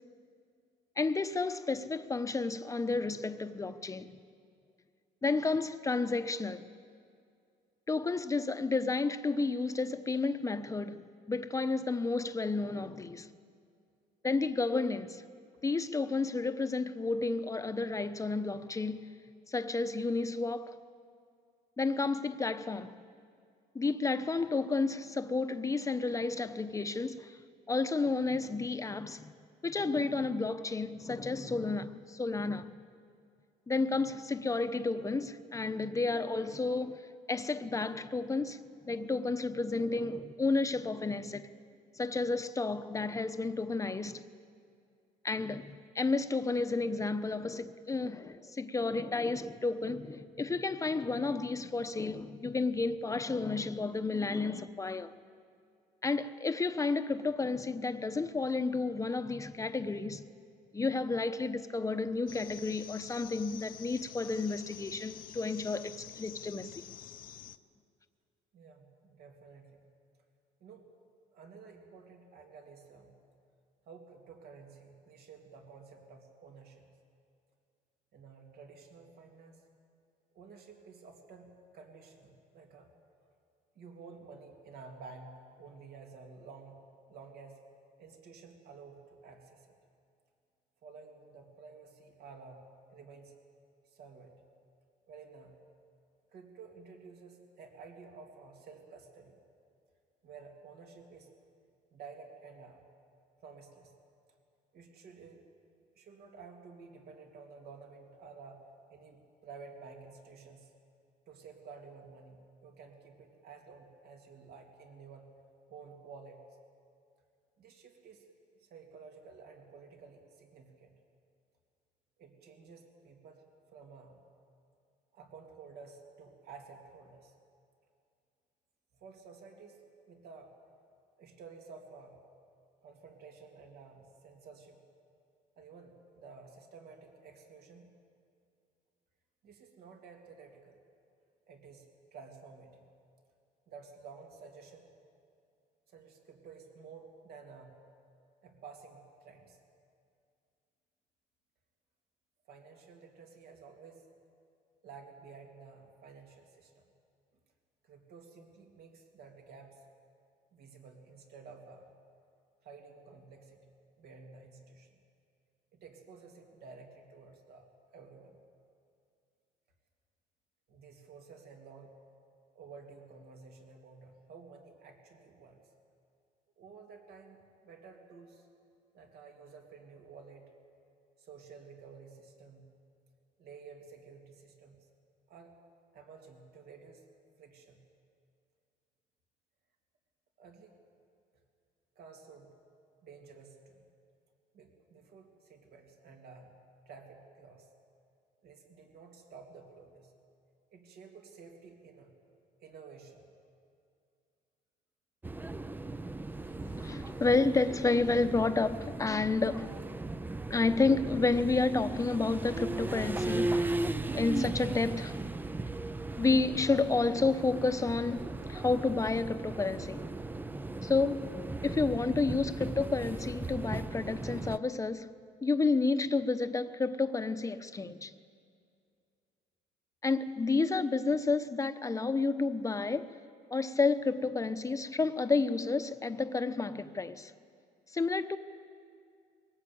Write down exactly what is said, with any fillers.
and they serve specific functions on their respective blockchain. Then comes transactional. Tokens des- designed to be used as a payment method. Bitcoin is the most well known of these. Then the governance. These tokens represent voting or other rights on a blockchain, such as Uniswap. Then comes the platform. The platform tokens support decentralized applications, also known as dApps, which are built on a blockchain such as Solana. Solana. Then comes security tokens, and they are also asset backed tokens, like tokens representing ownership of an asset, such as a stock that has been tokenized. And M S token is an example of a sec- uh, securitized token. If you can find one of these for sale, you can gain partial ownership of the Millennium Sapphire. And if you find a cryptocurrency that doesn't fall into one of these categories, you have likely discovered a new category or something that needs further investigation to ensure its legitimacy. Yeah, definitely. You know, another important angle is uh, how cryptocurrency reshape the concept of ownership. In our traditional finance, ownership is often conditional, like a, you hold money in a bank only as a long, long as institution allow to access it. Following the privacy alarm remains served, wherein uh, crypto introduces the idea of uh, self-custody, where ownership is direct and uh, promiseless. It should it should not have to be dependent on the government or uh, any private bank institutions to safeguard your money. You can keep it as long as you like in your own wallets. This shift is psychological and politically significant. It changes people from uh, account holders to asset holders. For societies with uh, histories of uh, confrontation and uh, censorship, or even the systematic exclusion, this is not a theoretical, it is transformative. That's long suggestion suggests crypto is more than a, a passing trends. Financial literacy has always lagged behind the financial system. Crypto simply makes that gaps visible instead of uh, hiding complexity behind the institution. It exposes it directly towards the everyone. This forces a long overdue conversation about uh, how money actually works. Over the time, better tools like a user-friendly wallet, social recovery system, layered security systems are emerging to reduce friction. Early cars were dangerous too. Be- Before seatbelts and uh, traffic laws, this did not stop the progress. It shaped safety in uh, innovation. Well, that's very well brought up, and I think when we are talking about the cryptocurrency in such a depth, we should also focus on how to buy a cryptocurrency. So, if you want to use cryptocurrency to buy products and services, you will need to visit a cryptocurrency exchange. And these are businesses that allow you to buy or sell cryptocurrencies from other users at the current market price. Similar to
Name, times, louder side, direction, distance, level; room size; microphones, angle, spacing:
voice 1, 1.0-4.2 5.2-6.6 7.9-13.3 14.2-15.2 15.6-19.1 19.5-20.8 21.8-22.9 23.7-27.4 27.7-29.3 29.6-32.7 33.7-41.5 42.0-44.2 45.2-55.1 56.0-60.2 60.7-66.8 206.6-209.9 210.5-213.8 214.1-215.3 216.2-220.1 220.8-221.3 221.6-225.1 225.4-228.1 230.0-233.2 233.5-237.3 237.9-238.4, left 3 dB, 20° left, 1.0 m, -31 dB
sound 1, 62.3-67.6, left 10 dB, 55° left, 0.8 m, -48 dB
voice 2, 68.5-69.8 70.6-70.9 71.3-73.1 73.9-76.8 78.1-79.6 80.3-82.9 83.7-86.8 87.1-87.6 88.0-89.7 90.8-93.3 93.8-94.4 95.1-95.6 96.3-99.3 100.2-101.3 101.9-102.8 103.4-103.9 104.7-105.4 105.9-108.6 108.9-110.7 111.3-115.3 115.7-116.4 117.6-118.3 118.5-120.9 122.2-124.2 125.1-127.3 128.9-130.5 131.2-132.2 132.8-134.8 135.6-137.9 139.4-140.8 141.5-142.8 143.7-144.9 145.9-147.8 148.4-149.6 152.5-154.0 154.8-156.8 157.8-159.8 160.5-161.9 162.6-163.6 164.0-165.0 165.7-168.4 170.7-171.9 172.5-175.6 176.6-178.5 178.9-180.4 181.2-182.7 183.4-184.8 185.3-185.6 185.9-187.0 187.4-187.8 190.4-190.7 191.9-192.6 193.0-193.8 194.5-196.5 196.8-197.7 198.4-200.1 200.7-202.1 202.6-203.2 216.7-216.8 220.0-220.1, right 5 dB, 70° right, 3.0 m, -52 dB
sound 2, 205.2-224.6, right 2 dB, 10° right, 0.6 m, -37 dB
22.5 x 18.5 x 8.7 m
cardioid pair, 110°, 17 cm